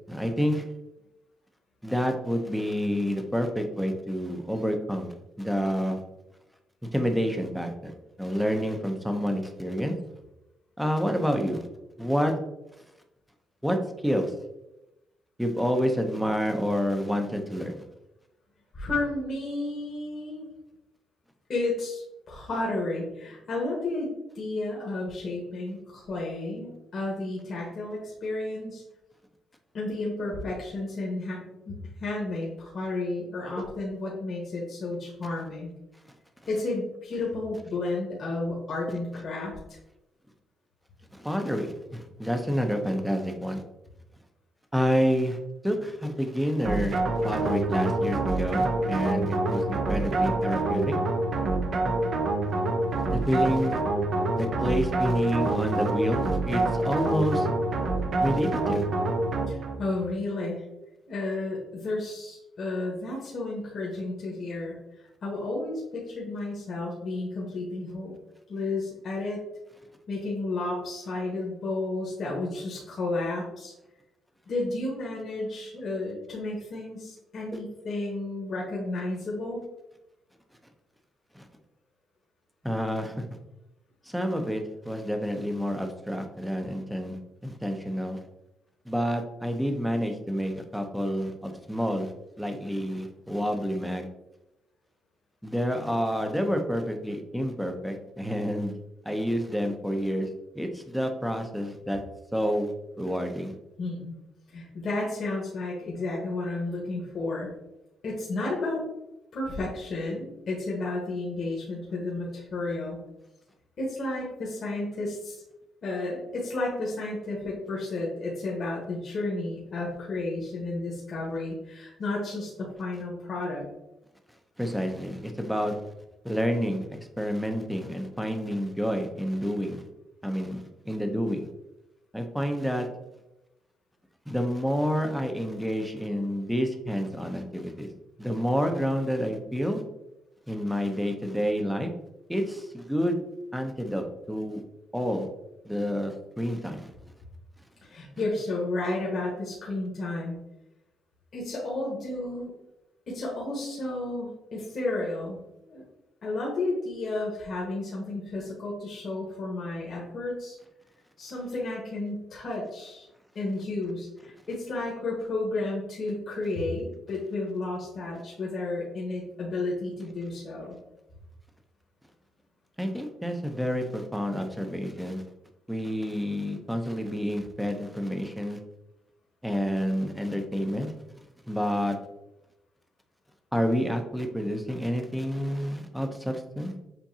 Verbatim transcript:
I think that would be the perfect way to overcome the intimidation factor. You know, learning from someone experienced. Uh, what about you? What what skills you've always admired or wanted to learn? For me, it's pottery. I love the idea of shaping clay, uh, the tactile experience, and the imperfections in ha- handmade pottery are often what makes it so charming. It's a beautiful blend of art and craft. Pottery. That's another fantastic one. I took a beginner pottery class years ago, and it was incredibly therapeutic. The feeling, the clay spinning on the wheel, it's almost meditative. Oh, really? Uh, there's uh, That's so encouraging to hear. I've always pictured myself being completely hopeless at it, making lopsided bowls that would just collapse. Did you manage uh, to make things anything recognizable? Uh, some of it was definitely more abstract than inten- intentional, but I did manage to make a couple of small, slightly wobbly mags. There are they were perfectly imperfect, and I used them for years. It's the process that's so rewarding. Hmm. That sounds like exactly what I'm looking for. It's not about perfection, it's about the engagement with the material. It's like the scientists uh, it's like the scientific pursuit. It's about the journey of creation and discovery, not just the final product. Precisely. It's about learning, experimenting, and finding joy in doing. I mean, in the doing. I find that the more I engage in these hands on activities, the more grounded I feel in my day to day life. It's good antidote to all the screen time. You're so right about the screen time. It's all do it's also ethereal. I love the idea of having something physical to show for my efforts, something I can touch and use. It's like we're programmed to create, but we've lost touch with our innate ability to do so. I think that's a very profound observation. We constantly being fed information and entertainment, but are we actually producing anything of substance?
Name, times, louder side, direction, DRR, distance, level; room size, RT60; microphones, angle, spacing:
voice 1, 0.1-0.6 1.8-6.0 6.9-10.0 10.8-11.7 12.0-12.3 13.6-13.8 14.0-14.3 15.4-17.8 41.1-43.6 44.7-45.4 45.6-51.0 53.1-53.8 54.4-57.5 58.2-58.8 81.3-81.4 82.6-83.2 84.1-88.2 88.9-92.1 92.4-94.1 95.4-98.7 99.0-100.3 100.5-102.0 102.3-103.5 124.6-125.8 126.2-129.8 130.2-131.4 132.1-132.9 134.3-137.9 138.2-139.8 140.5-141.9 142.3-143.2 143.5-144.6 144.9-145.3 145.6-146.9 172.8-175.2 175.7-178.6 179.4-180.9 181.5-182.0 183.5-186.7, equal, 5° right, 5 dB, 0.7 m, -29 dB
voice 2, 18.7-20.5 21.5-24.1 24.3-28.8 29.7-31.4 31.6-35.7 36.5-39.8 59.5-60.6 61.1-68.1 68.5-69.4 70.1-73.7 74.5-79.6 103.8-104.2 104.5-107.5 108.0-108.8 109.3-113.0 113.8-115.4 115.8-123.6 147.8-150.4 151.3-152.5 153.1-155.4 155.7-155.8 156.2-160.6 161.2-163.1 163.3-170.8, left 2 dB, 55° left, -4 dB, 1.3 m, -32 dB
sound 1, 46.6-59.8, right 2 dB, 60° right, 0.7 m, -27 dB
7.2 x 2.6 x 2.8 m, 0.92 s
cardioid pair, 90°, 0 cm